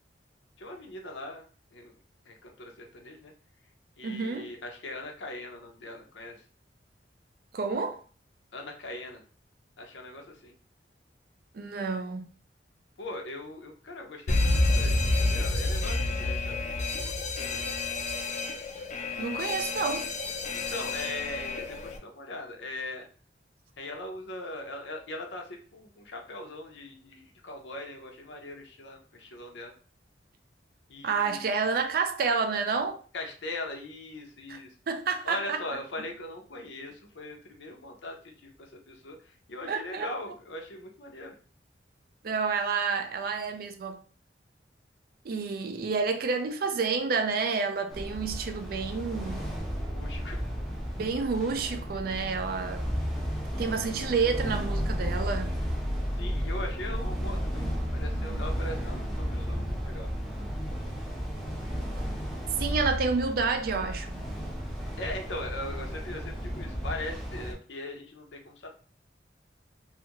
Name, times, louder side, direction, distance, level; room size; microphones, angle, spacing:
voice 1, 0.6-1.4 1.7-1.9 2.3-3.3 4.0-6.4 8.5-9.2 9.8-10.5 13.0-17.7 20.5-23.1 23.8-29.7 30.9-31.5 33.1-34.7 35.2-41.4 49.9-50.5 56.2-60.1 65.0-68.7, left 2 dB, 90° left, 0.7 m, -40 dB
voice 2, 4.0-4.5 7.5-8.0 11.5-12.3 19.2-20.1 31.0-33.0 34.5-34.6 34.9-35.6 39.7-40.1 42.2-44.0 45.2-49.6 50.9-52.9 53.6-55.5 62.6-64.3, right 5 dB, 55° right, 0.4 m, -29 dB
Alarm, 14.3-22.0, left 2 dB, 40° left, 0.4 m, -29 dB
sound 1, 47.9-67.5, equal, ahead, 0.6 m, -33 dB
2.6 x 2.4 x 2.9 m
head